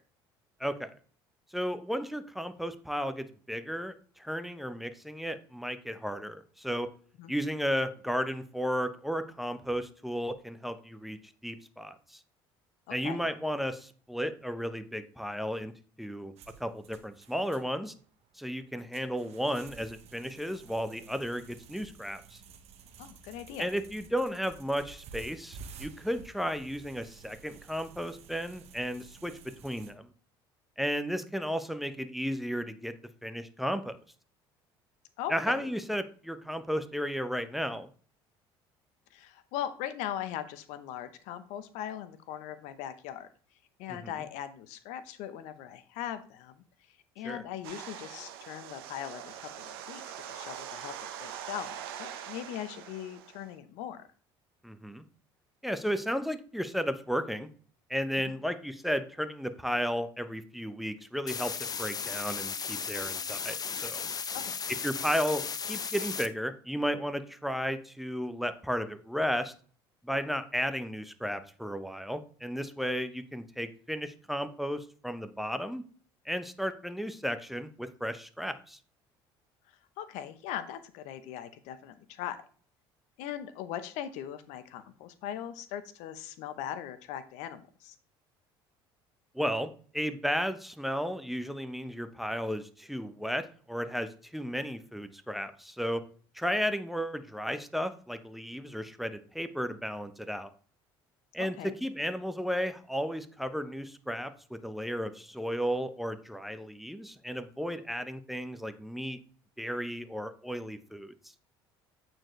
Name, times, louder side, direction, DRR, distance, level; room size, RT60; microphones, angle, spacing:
voice 1, 0.6-0.9 1.5-6.9 7.3-11.2 11.4-12.2 12.9-15.7 16.0-16.3 16.6-17.9 18.4-22.4 23.6-30.1 30.8-32.9 33.2-34.0 35.3-37.9 44.0-44.1 47.2-47.4 54.6-55.0 55.6-57.5 57.9-64.0 64.8-69.5 70.0-75.8 76.2-78.8 89.3-96.0 96.3-100.5 101.3-109.2 109.6-111.1, equal, ahead, 10 dB, 0.8 m, -34 dB
voice 2, 12.9-13.3 23.0-23.7 35.2-35.7 39.1-43.3 43.8-46.5 47.2-50.0 50.3-50.9 51.2-54.0 64.3-64.6 80.0-82.4 83.2-87.9 101.4-101.7, left 10 dB, 75° left, 12 dB, 0.8 m, -40 dB
sound 1, 16.4-29.9, right 6 dB, 60° right, 1.1 m, -52 dB
sound 2, 47.6-53.5, right 10 dB, 85° right, 0.8 m, -43 dB
sound 3, 61.3-66.3, left 6 dB, 30° left, 0.7 m, -35 dB
8.7 x 4.5 x 3.1 m, 0.43 s
hypercardioid pair, 75°, 12 cm